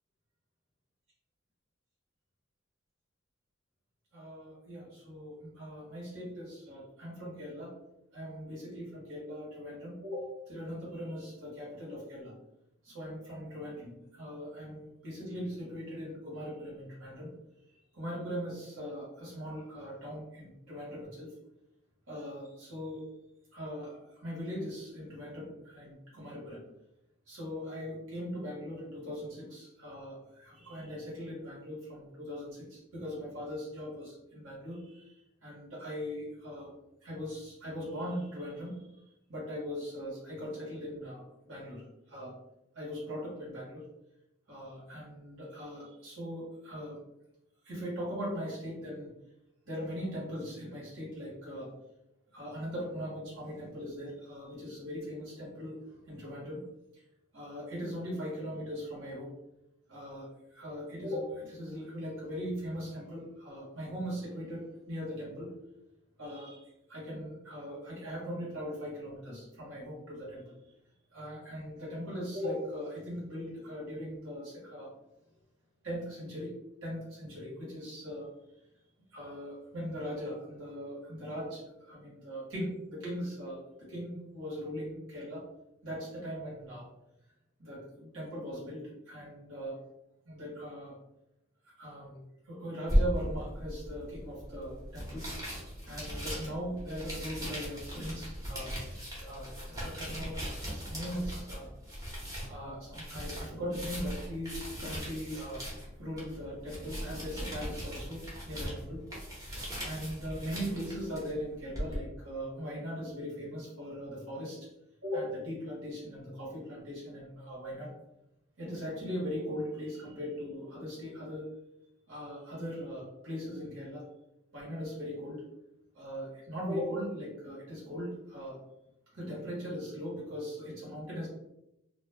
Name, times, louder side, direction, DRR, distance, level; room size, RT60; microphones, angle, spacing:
voice 1, 4.1-7.7 8.1-12.3 12.8-17.3 17.9-21.3 22.1-23.0 23.5-26.6 27.3-36.7 37.0-42.3 42.7-43.8 44.5-47.0 47.6-49.1 49.6-51.7 52.3-56.6 56.9-57.0 57.3-59.3 59.9-65.5 66.2-70.5 71.1-74.9 75.8-76.5 76.8-78.3 79.1-85.4 85.8-86.9 87.6-89.8 90.2-91.0 91.6-92.2 92.4-95.2 95.9-98.7 99.2-101.7 102.4-105.6 106.0-109.0 109.8-114.6 115.0-117.9 118.6-121.5 122.1-124.0 124.5-125.4 125.9-128.6 129.1-131.3, equal, 60° right, -6 dB, 1.1 m, -40 dB
sound 1, 92.9-112.0, equal, 15° right, 0.8 m, -38 dB
2.3 x 2.1 x 3.2 m, 0.88 s
head